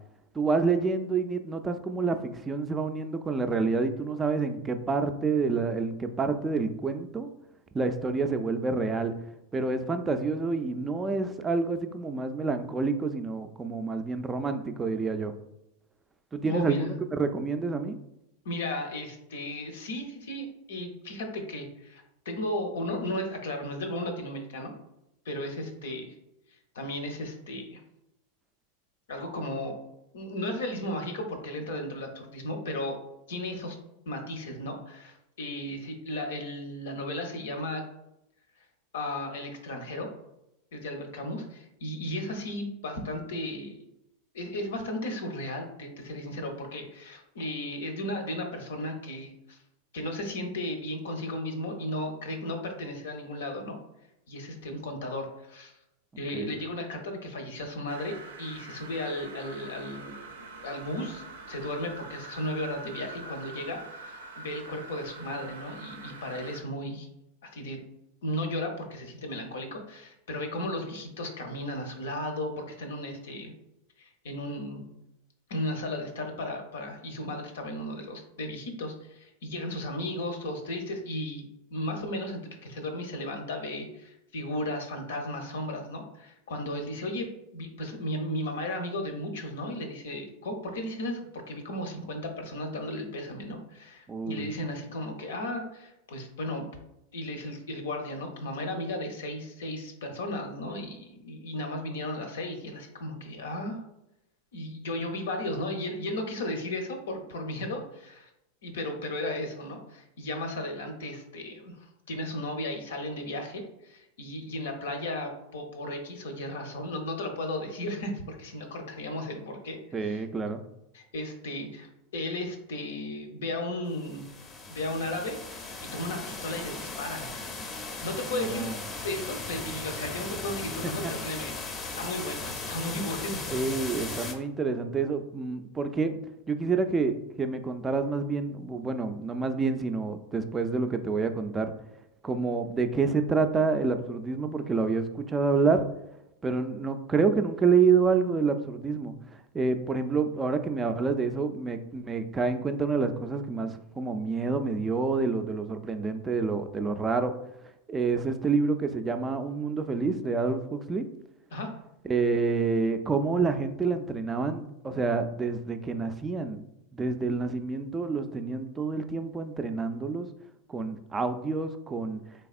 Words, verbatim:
Tú vas leyendo y notas cómo la ficción se va uniendo con la realidad y tú no sabes en qué parte, de la, en qué parte del cuento la historia se vuelve real, pero es fantasioso y no es algo así como más melancólico, sino como más bien romántico, diría yo. ¿Tú tienes Muy alguno que bien. me recomiendes a mí? Mira, este, sí, sí, sí, y fíjate que tengo uno, no es, ah, claro, no es del boom latinoamericano, pero es este, también es este, algo como, no es realismo mágico porque él entra dentro del absurdismo, pero tiene esos matices, ¿no? Y sí, la, el- la novela se llama ah, El extranjero, es de Albert Camus, y, y es así bastante, es, es bastante surreal, te, te seré sincero, porque eh, es de una, de una persona que, que no se siente bien consigo mismo y no cree no pertenecer a ningún lado, ¿no? Y es este un contador. Ok, Eh, le llega una carta de que falleció a su madre y se sube al, al, al, al bus, se duerme porque son nueve horas de viaje y cuando llega ve el cuerpo de su madre, ¿no? Y, y para él es muy así de, no llora porque se siente melancólico, pero ve cómo los viejitos caminan a su lado porque está en un, este, en un, en una sala de estar para, para, y su madre estaba en uno de los de viejitos y llegan sus amigos, todos tristes y más o menos entre que se duerme y se levanta ve figuras, fantasmas, sombras, ¿no? Cuando él dice, oye, vi- pues mi, mi mamá era amigo de muchos, ¿no? Y le dice, ¿cómo? ¿Por qué dices eso? Porque vi como cincuenta personas dándole el pésame, ¿no? Y le uy, dicen así como que, ah, pues bueno, y le dice el, el guardia, ¿no? Tu mamá era amiga de seis, seis personas, ¿no? Y, y, y nada más vinieron las seis, y él así como que, ah, y yo, yo vi varios, ¿no? Y él, y él no quiso decir eso por, por miedo, y pero, pero era eso, ¿no? Y ya más adelante, este, tiene a su novia y salen de viaje, y, y en la playa, po- por, X o Y razón, no, no te lo puedo decir, porque si no cortaríamos el porqué, sí, claro. este, él, este, ve a un, ve a un árabe y toma una pistola y le dispara. No te puedo decir No. esto, te digo, o sea, yo no te puedo decir todo, pero créeme, está muy bueno, está muy bueno. Ey, está muy interesante eso, mm, porque yo quisiera que, que me contaras más bien, bu- bueno, no más bien, sino después de lo que te voy a contar, como de qué se trata el absurdismo, porque lo había escuchado hablar, pero no creo que nunca he leído algo del absurdismo. Eh, por ejemplo, ahora que me hablas de eso, me, me cae en cuenta una de las cosas que más como miedo me dio, de lo, de lo sorprendente, de lo, de lo raro, es este libro que se llama Un Mundo Feliz de Adolf Huxley, Ajá. eh, cómo la gente la entrenaban, o sea, desde que nacían, desde el nacimiento los tenían todo el tiempo entrenándolos con audios, con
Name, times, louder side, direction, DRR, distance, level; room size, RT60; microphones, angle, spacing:
voice 1, 0.3-2.2 2.5-7.3 7.7-9.1 9.5-15.3 16.3-18.0 56.3-56.6 94.1-94.5 119.9-120.6 128.3-128.8 130.8-131.1 133.5-136.2 136.5-141.7 142.2-145.8 146.4-149.1 149.5-157.3 157.9-161.1 162.0-166.6 166.9-170.3 170.7-172.2, right 4 dB, 20° right, 8 dB, 0.4 m, -28 dB
voice 2, 16.4-16.9 18.4-24.7 25.2-26.1 26.7-27.8 29.1-29.8 30.1-33.0 33.3-33.8 34.1-37.8 38.9-40.1 40.7-43.8 44.3-49.6 49.9-53.8 54.3-55.7 56.2-60.2 60.6-67.1 67.4-67.8 68.2-73.5 74.0-74.8 75.5-81.5 81.7-96.7 97.1-103.8 104.5-108.3 108.6-120.2 120.9-124.3 124.7-125.4 125.9-127.3 128.0-128.7 129.0-131.5 132.0-133.4 161.5-161.7, left 1 dB, 75° left, 4 dB, 0.7 m, -35 dB
sound 1, 57.9-66.6, right 3 dB, 75° right, 0.5 m, -44 dB
sound 2, 124.0-134.3, left 3 dB, 30° left, 0.6 m, -37 dB
3.4 x 3.3 x 2.4 m, 0.85 s
hypercardioid pair, 95°, 0 cm